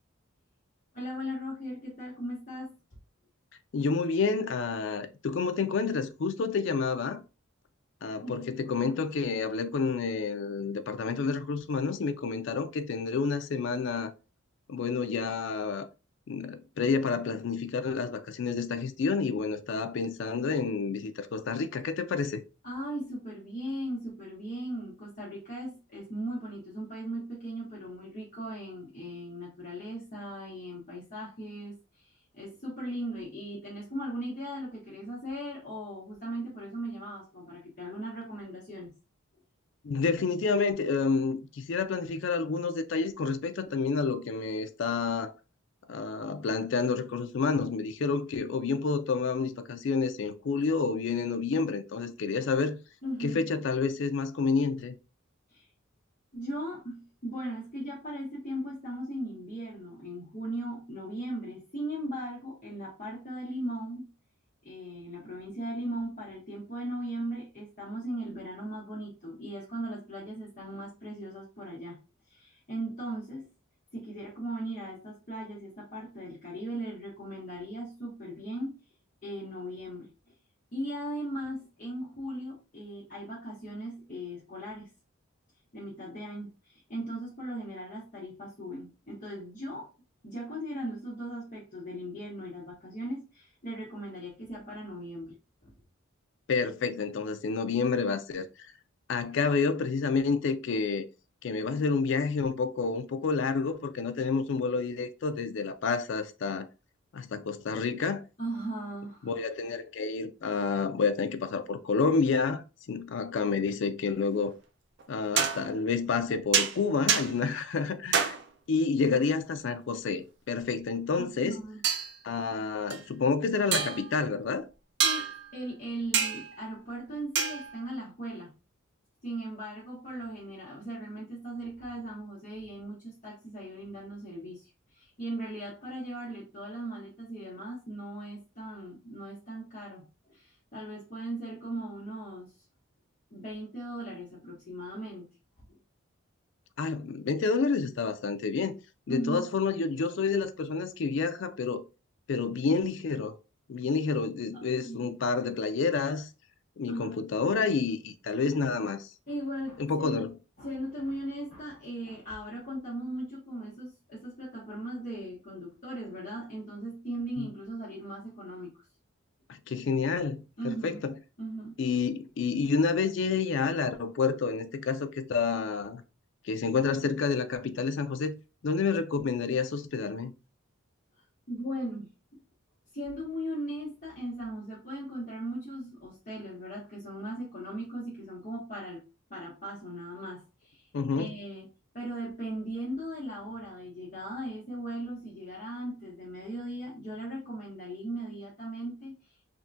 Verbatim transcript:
Hola, hola Roger, ¿qué tal? ¿Cómo estás? Yo muy bien, ah, ¿tú cómo te encuentras? Justo te llamaba ah, porque te comento que hablé con el Departamento de Recursos Humanos y me comentaron que tendré una semana, bueno, ya mm, previa para planificar las vacaciones de esta gestión y bueno, estaba pensando en visitar Costa Rica. ¿Qué te parece? Ay, súper bien, súper bien. Costa Rica es, es muy bonito, es un país muy pequeño, pero muy rico en, en naturaleza y en paisajes. Es súper lindo. ¿Y, y tenés como alguna idea de lo que querés hacer o justamente por eso me llamabas, como para que te haga unas recomendaciones? Definitivamente, em, quisiera planificar algunos detalles con respecto también a lo que me está ah, planteando Recursos Humanos. Me dijeron que o bien puedo tomar mis vacaciones en julio o bien en noviembre, entonces quería saber qué Ujú. fecha tal vez es más conveniente. Yo, bueno, es que ya para este tiempo estamos en invierno, en junio, noviembre. Sin embargo, en la parte de Limón, eh, en la provincia de Limón, para el tiempo de noviembre estamos en el verano más bonito y es cuando las playas están más preciosas por allá. Entonces, si quisiera como venir a estas playas y esta parte del Caribe, les recomendaría súper bien en noviembre. Y además, en julio eh, hay vacaciones eh, escolares de mitad de año. Entonces, por lo general, las tarifas suben. Entonces, yo, ya considerando estos dos aspectos del invierno y las vacaciones, les recomendaría que sea para noviembre. Perfecto, entonces en noviembre va a ser. Acá veo precisamente que, que me va a hacer un viaje un poco, un poco largo porque no tenemos un vuelo directo desde La Paz hasta, hasta Costa Rica. Ajá. Voy a tener que ir a, voy a tener que pasar por Colombia. Sin- Acá me dice que luego ah, tal vez pase por Cuba hay una- y llegaría hasta San José. Perfecto. Entonces, Ajá. ah, supongo que será la capital, ¿verdad? Sí, el, el aeropuerto en sí está en Alajuela. Sin embargo, por lo general, o sea, realmente está cerca de San José y hay muchos taxis ahí brindando servicio. Y en realidad para llevarle todas las maletas y demás no es tan, no es tan caro. Tal vez pueden ser como unos veinte dólares aproximadamente. Ah, veinte dólares está bastante bien. De todas Ujú. formas, yo, yo soy de las personas que viaja, pero, pero bien ligero, bien ligero. Es, es un par de playeras, mi Ajá. computadora y, y tal vez nada más. Igual, Un poco de... siendo, siéndote muy honesta, eh, ahora contamos mucho con esos, estas plataformas de conductores, ¿verdad? Entonces tienden incluso a salir más económicos. Ah, qué genial, Ujú, perfecto. ujú. Y, y, y una vez llegue ya al aeropuerto, en este caso que está, que se encuentra cerca de la capital de San José, ¿dónde me recomendarías hospedarme? Bueno, siendo muy honesta, en San José puede encontrar muchos hosteles, ¿verdad? Que son más económicos y que son como para, el- para paso nada más. Ujú. Eh, pero dependiendo de la hora de llegada de ese vuelo, si llegara antes de mediodía, yo le recomendaría inmediatamente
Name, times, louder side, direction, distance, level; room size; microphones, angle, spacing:
voice 1, 0.9-2.7 8.2-8.4 22.6-38.9 53.0-53.5 55.5-55.7 56.3-64.1 64.6-72.0 72.3-73.5 73.9-78.8 79.2-80.1 80.7-84.9 85.7-89.9 90.2-95.4 95.6-95.7 108.4-109.3 121.1-121.8 125.0-128.5 129.2-142.5 143.3-145.3 145.7-145.8 149.1-149.5 154.5-155.1 156.9-157.2 159.3-160.3 160.6-168.7 170.6-171.0 171.4-171.7 181.5-182.4 182.9-189.0 189.3-190.9 191.2-191.7 191.9-199.1, right 1 dB, 35° left, 0.9 m, -38 dB
voice 2, 3.7-7.2 8.0-14.1 14.7-15.9 16.3-22.4 39.8-45.3 45.9-52.8 53.2-55.0 96.5-98.5 99.1-101.0 101.4-106.7 107.1-108.2 109.2-114.5 115.1-118.3 118.7-121.6 122.2-124.7 146.8-148.8 149.1-151.8 152.3-153.3 153.7-156.3 156.8-159.1 159.8-160.4 167.4-167.5 169.5-171.1 171.8-176.0 176.4-178.3 178.6-180.3 190.9-191.3, left 5 dB, 55° left, 0.3 m, -29 dB
sound 1, 115.0-115.1 115.4-115.7 116.5-116.8 117.1-117.3 118.1-118.4 121.8-122.1 122.9-123.0 123.7-124.1 125.0-125.6 126.1-126.6 127.3-127.9, right 7 dB, 55° right, 0.4 m, -27 dB
3.5 x 2.1 x 2.5 m
head